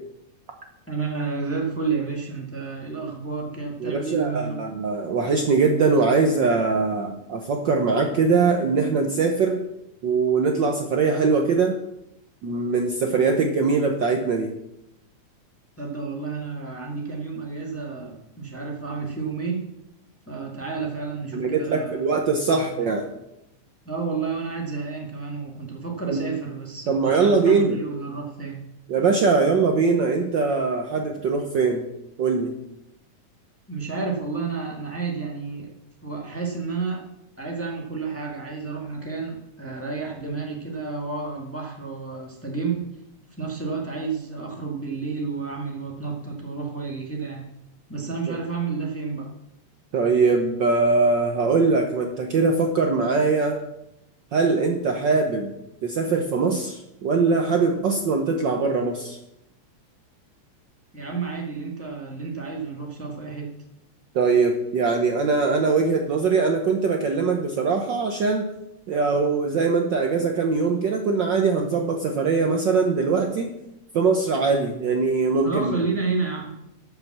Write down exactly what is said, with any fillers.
انا زي الفل يا باشا. انت ايه الاخبار كده؟ يا بتعمل ايه باشا، اليومين دول؟ آه، وحشني جدا وعايز آه، افكر معاك كده ان احنا نسافر ونطلع سفرية حلوة كده من السفريات الجميلة بتاعتنا دي. تصدق والله انا عندي كام يوم اجازه، مش عارف اعمل فيهم ايه. فتعالى فعلا نشوف انا جيت لك في كده. الوقت الصح يعني. اه والله وانا قاعد زهقان كمان، وكنت بفكر طب اسافر بس طب ما مش يلا عارف اروح ايه بينا. ولا اروح فين. يا باشا يلا بينا، انت حابب تروح فين؟ قول لي. مش عارف والله، انا انا عادي يعني. حاسس ان انا عايز اعمل كل حاجه، عايز اروح مكان اريح دماغي كده واقعد على البحر واستجم. في نفس الوقت عايز اخرج بالليل واعمل واتنطط واروح واجي كده يعني. بس انا مش عارف اعمل ده فين بقى. طيب آه، هقول لك، ما انت كده فكر معايا. هل انت حابب تسافر في مصر ولا حابب اصلا تطلع بره مصر؟ يا عم عادي، اللي انت اللي انت عايزه نروح سوا في اي حته. طيب يعني انا انا وجهة نظري، انا كنت بكلمك بصراحة عشان او زي ما انت اجازة كام يوم كده، كنا عادي هنظبط سفرية مثلا دلوقتي في مصر عادي يعني خلاص ممكن. خلينا هنا يا عم.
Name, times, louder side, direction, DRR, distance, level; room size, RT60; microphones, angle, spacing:
voice 1, 0.9-4.6 15.8-19.6 20.3-22.0 22.5-22.9 23.8-28.6 33.7-35.7 36.0-37.0 37.4-42.9 43.4-47.5 47.9-49.3 60.9-63.5 75.4-76.5, right 4 dB, 5° left, -1 dB, 1.1 m, -30 dB
voice 2, 3.8-9.6 10.0-11.8 12.4-14.5 21.3-23.1 26.1-26.3 26.9-27.8 28.9-31.8 32.2-32.5 48.3-48.4 49.9-53.6 54.3-55.5 55.8-59.2 64.1-68.4 68.9-73.5 73.9-75.8, right 4 dB, 85° right, 3 dB, 1.0 m, -22 dB
12.0 x 5.7 x 7.3 m, 0.84 s
omnidirectional pair, 3.3 m